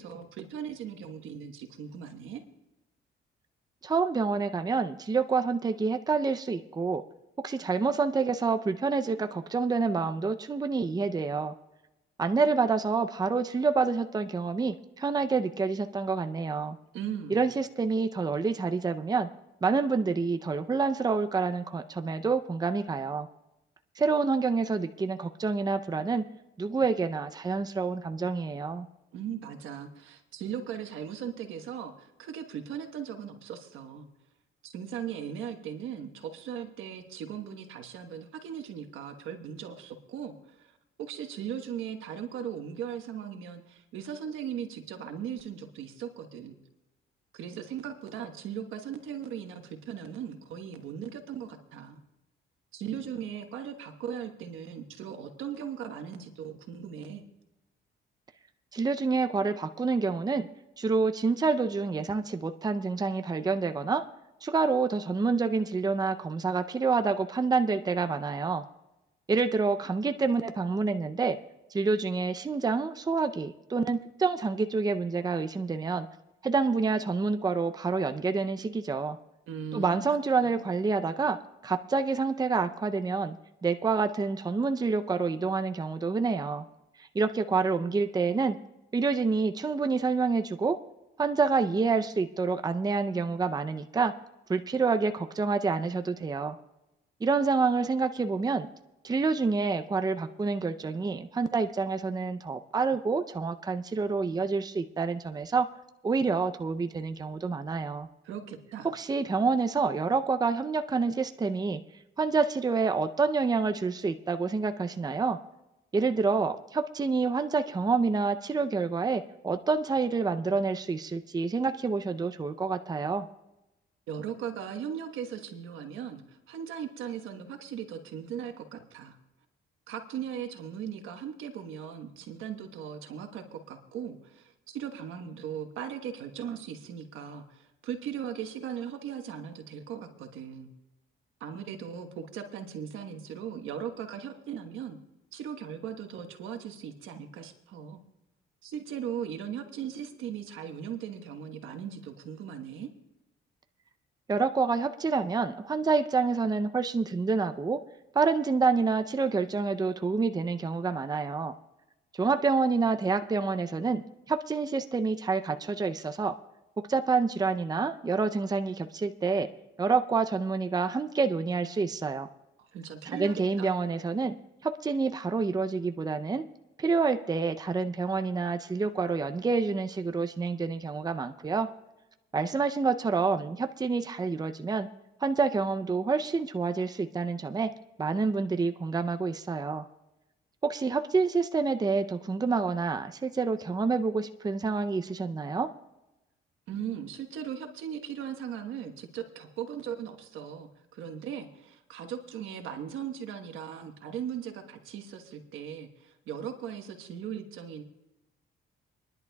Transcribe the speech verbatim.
더 불편해지는 경우도 있는지 궁금하네. 처음 병원에 가면 진료과 선택이 헷갈릴 수 있고, 혹시 잘못 선택해서 불편해질까 걱정되는 마음도 충분히 이해돼요. 안내를 받아서 바로 진료받으셨던 경험이 편하게 느껴지셨던 것 같네요. 이런 음, 시스템이 더 널리 자리 잡으면 많은 분들이 덜 혼란스러울까라는 거- 점에도 공감이 가요. 새로운 환경에서 느끼는 걱정이나 불안은 누구에게나 자연스러운 감정이에요. 음, 맞아. 진료과를 잘못 선택해서 크게 불편했던 적은 없었어. 증상이 애매할 때는 접수할 때 직원분이 다시 한번 확인해 주니까 별 문제 없었고, 혹시 진료 중에 다른 과로 옮겨야 할 상황이면 의사 선생님이 직접 안내해 준 적도 있었거든. 그래서 생각보다 진료과 선택으로 인한 불편함은 거의 못 느꼈던 것 같아. 진료 중에 과를 바꿔야 할 때는 주로 어떤 경우가 많은지도 궁금해. 진료 중에 과를 바꾸는 경우는 주로 진찰 도중 예상치 못한 증상이 발견되거나 추가로 더 전문적인 진료나 검사가 필요하다고 판단될 때가 많아요. 예를 들어 감기 때문에 방문했는데 진료 중에 심장, 소화기 또는 특정 장기 쪽의 문제가 의심되면 해당 분야 전문과로 바로 연계되는 시기죠. 또 음, 만성 질환을 관리하다가 갑자기 상태가 악화되면 내과 같은 전문 진료과로 이동하는 경우도 흔해요. 이렇게 과를 옮길 때에는 의료진이 충분히 설명해주고 환자가 이해할 수 있도록 안내하는 경우가 많으니까 불필요하게 걱정하지 않으셔도 돼요. 이런 상황을 생각해 보면 진료 중에 과를 바꾸는 결정이 환자 입장에서는 더 빠르고 정확한 치료로 이어질 수 있다는 점에서 오히려 도움이 되는 경우도 많아요. 그렇겠다. 혹시 병원에서 여러 과가 협력하는 시스템이 환자 치료에 어떤 영향을 줄 수 있다고 생각하시나요? 예를 들어, 협진이 환자 경험이나 치료 결과에 어떤 차이를 만들어낼 수 있을지 생각해 보셔도 좋을 것 같아요. 여러 과가 협력해서 진료하면 환자 입장에서는 확실히 더 든든할 것 같아. 각 분야의 전문의가 함께 보면 진단도 더 정확할 것 같고 치료 방향도 빠르게 결정할 수 있으니까 불필요하게 시간을 허비하지 않아도 될 것 같거든. 아무래도 복잡한 증상일수록 여러 과가 협진하면 치료 결과도 더 좋아질 수 있지 않을까 싶어. 실제로 이런 협진 시스템이 잘 운영되는 병원이 많은지도 궁금하네. 여러 과가 협진하면 환자 입장에서는 훨씬 든든하고 빠른 진단이나 치료 결정에도 도움이 되는 경우가 많아요. 종합병원이나 대학병원에서는 협진 시스템이 잘 갖춰져 있어서 복잡한 질환이나 여러 증상이 겹칠 때 여러 과 전문의가 함께 논의할 수 있어요. 진짜 작은 개인 편리하겠다. 병원에서는 협진이 바로 이루어지기보다는 필요할 때 다른 병원이나 진료과로 연계해주는 식으로 진행되는 경우가 많고요. 말씀하신 것처럼 협진이 잘 이루어지면 환자 경험도 훨씬 좋아질 수 있다는 점에 많은 분들이 공감하고 있어요. 혹시 협진 시스템에 대해 더 궁금하거나 실제로 경험해보고 싶은 상황이 있으셨나요? 음, 실제로 협진이 필요한 상황을 직접 겪어본 적은 없어. 그런데 가족 중에 만성질환이랑 다른 문제가 같이 있었을 때 여러 과에서 진료 일정이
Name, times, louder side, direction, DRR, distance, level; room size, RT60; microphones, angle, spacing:
voice 1, 0.0-2.4 16.9-17.4 29.1-34.1 34.6-46.6 47.3-52.0 52.7-57.2 79.5-80.6 108.2-108.9 124.1-129.2 129.9-140.7 141.4-145.0 145.3-148.0 148.6-152.9 172.6-173.7 196.7-207.8, right 8 dB, 90° right, 5 dB, 1.3 m, -38 dB
voice 2, 3.8-7.0 7.4-11.5 12.2-16.8 17.3-19.3 19.6-23.3 24.0-26.3 26.6-28.9 58.7-60.5 60.8-64.0 64.4-68.7 69.3-71.4 71.7-76.1 76.4-79.2 79.7-81.4 81.6-83.3 83.6-86.6 87.0-88.6 88.9-90.8 91.2-94.1 94.5-96.6 97.2-98.7 99.0-105.7 106.0-108.1 108.9-111.8 112.2-115.4 115.9-123.3 154.3-157.8 158.1-161.5 162.2-166.3 166.9-169.5 169.8-172.3 173.2-174.4 174.6-176.5 176.8-181.7 182.3-184.9 185.2-187.7 188.0-189.9 190.6-195.7, right 4 dB, 20° right, 8 dB, 0.6 m, -28 dB
26.5 x 11.0 x 2.3 m, 0.97 s
cardioid pair, 90°, 20 cm